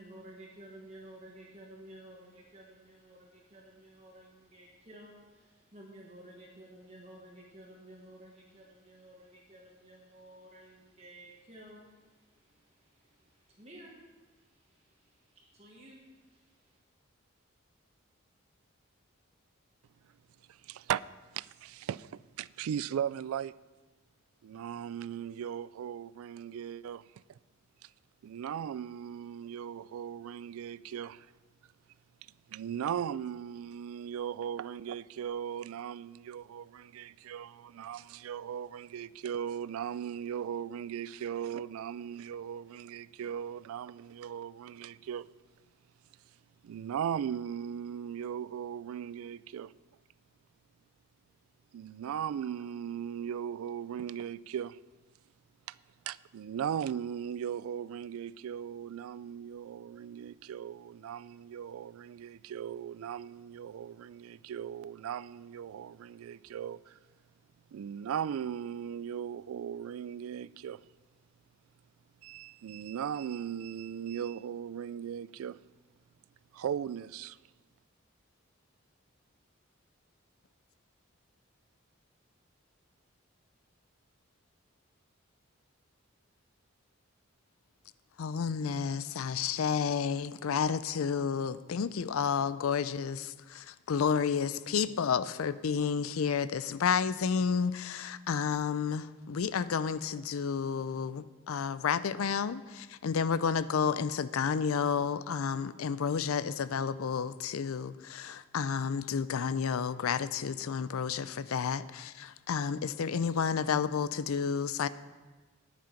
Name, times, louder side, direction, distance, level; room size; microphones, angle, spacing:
voice 1, 0.0-16.8, right 1 dB, 30° right, 1.5 m, -53 dB
voice 2, 20.5-21.1 21.3-23.5 24.4-27.4 27.8-27.9 28.2-31.3 32.5-45.3 46.6-49.7 51.7-54.8 55.7-55.8 56.1-67.0 67.7-70.8 72.2-75.6 76.5-77.4, right 8 dB, 85° right, 0.3 m, -38 dB
voice 3, 88.2-114.9, left 6 dB, 80° left, 0.4 m, -31 dB
10.5 x 9.0 x 5.7 m
head